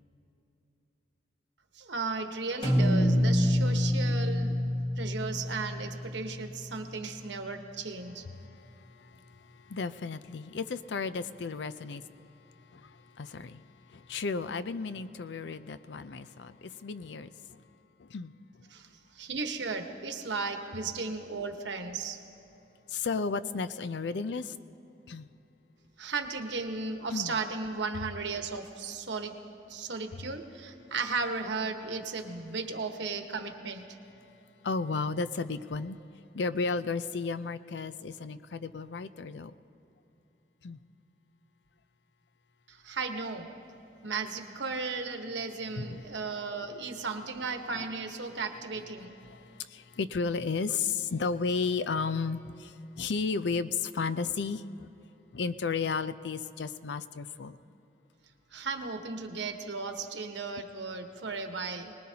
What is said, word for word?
Uh, it really does. The social pressures and expectations, some things never change. Definitely. It's a story that still resonates. Oh, sorry. True, I've been meaning to reread that one myself. It's been years. You should. It's like visiting old friends. So, what's next on your reading list? I'm thinking of starting one hundred Years of Soli- Solitude. I have heard it's a bit of a commitment. Oh, wow, that's a big one. Gabriel Garcia Marquez is an incredible writer, though. I know. Magical realism uh, is something I find uh, so captivating. It really is. The way um, he weaves fantasy into reality is just masterful. I'm hoping to get lost in the word for a while.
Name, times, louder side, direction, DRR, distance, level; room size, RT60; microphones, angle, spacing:
voice 1, 1.7-4.5 5.0-8.3 18.7-18.9 19.1-22.2 26.0-29.4 29.7-33.9 42.7-43.5 44.0-49.1 58.5-61.9, right 4 dB, 85° right, 5 dB, 1.2 m, -35 dB
sound 1, 2.6-6.8, equal, 30° left, 1.7 m, -27 dB
voice 2, 9.7-12.0 12.7-12.9 13.2-13.6 13.9-17.6 18.0-18.3 22.9-24.5 25.1-25.3 27.1-27.4 34.6-36.0 36.3-39.5 40.6-40.8 45.8-46.0 49.3-54.9 55.3-57.6, left 4 dB, 75° left, 13 dB, 0.5 m, -33 dB
24.5 x 20.0 x 2.9 m, 3.0 s
head